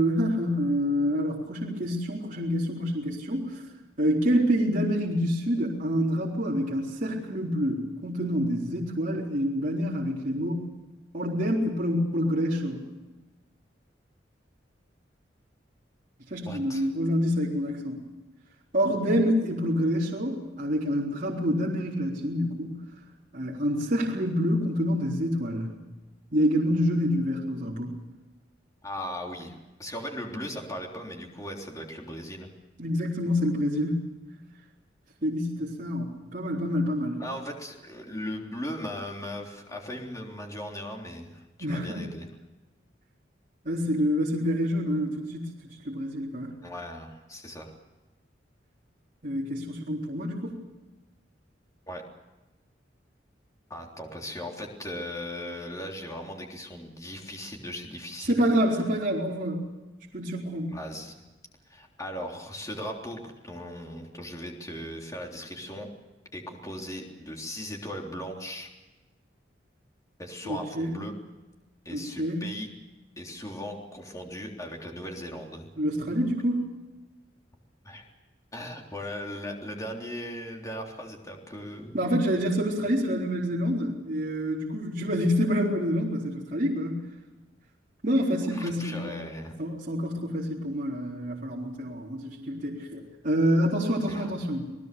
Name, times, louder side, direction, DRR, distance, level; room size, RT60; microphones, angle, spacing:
voice 1, 0.0-3.6 4.0-10.7 11.1-12.8 16.3-18.0 18.7-22.8 23.3-25.7 26.3-28.0 32.8-34.0 35.2-37.2 41.6-42.0 43.6-45.5 45.8-46.6 49.2-50.5 58.2-59.6 60.1-60.7 70.4-70.9 71.9-72.5 75.8-76.7 81.9-87.0 88.0-89.2 89.6-94.6, equal, 45° right, -4 dB, 4.0 m, -27 dB
voice 2, 16.4-16.9 28.8-32.5 37.2-42.3 46.6-47.7 51.9-52.0 53.7-58.4 60.7-61.1 61.7-65.9 66.3-68.7 70.2-71.1 71.9-72.7 73.2-75.7 77.8-78.1 78.5-82.0 88.5-89.5 94.1-94.3, equal, 20° left, 1 dB, 3.5 m, -38 dB
28.0 x 19.0 x 6.9 m, 1.1 s
head